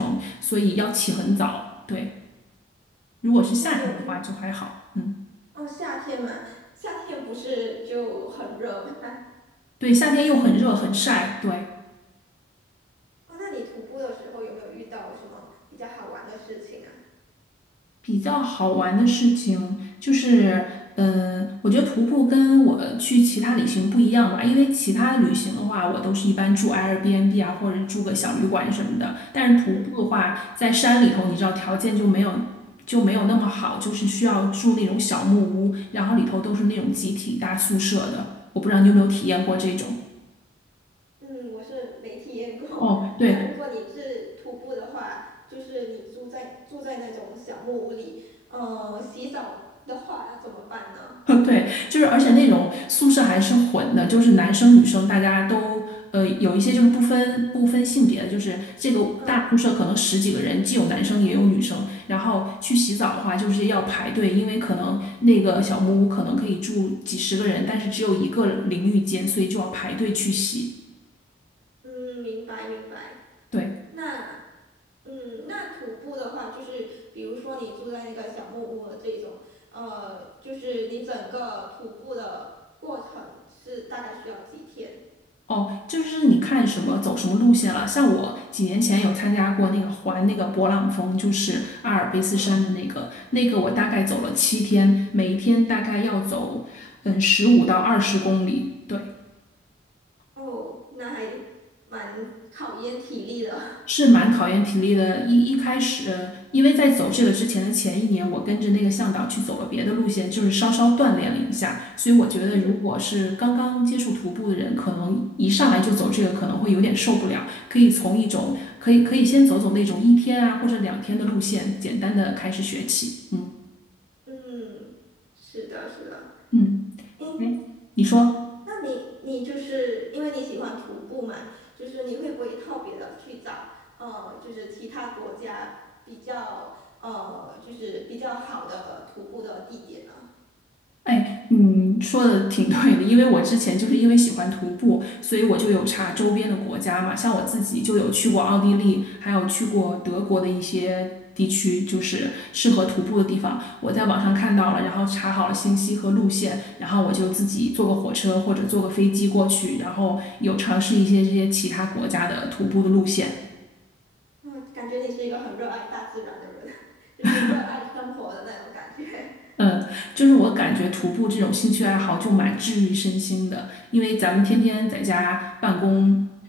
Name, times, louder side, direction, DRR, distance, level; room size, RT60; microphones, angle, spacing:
voice 1, 0.0-2.1 3.2-5.2 9.8-11.7 18.0-32.5 32.9-40.0 42.8-43.5 51.3-70.7 73.5-73.8 85.5-99.1 103.9-123.6 126.5-126.9 127.4-127.6 128.0-128.5 141.1-163.4 167.2-167.6 169.6-176.3, left 1 dB, 40° left, 1 dB, 0.7 m, -21 dB
voice 2, 3.6-4.1 5.5-9.2 13.3-17.0 29.6-29.8 41.2-42.9 43.2-51.2 59.2-59.4 71.8-73.1 73.9-74.4 75.0-82.5 82.8-85.0 92.3-92.5 100.4-101.4 101.9-102.3 102.5-103.8 112.5-112.8 124.3-124.9 125.4-126.2 127.2-127.4 128.7-135.7 136.1-136.7 137.0-140.3 164.4-169.6, equal, 75° right, -6 dB, 2.7 m, -34 dB
16.0 x 6.8 x 2.7 m, 1.1 s
head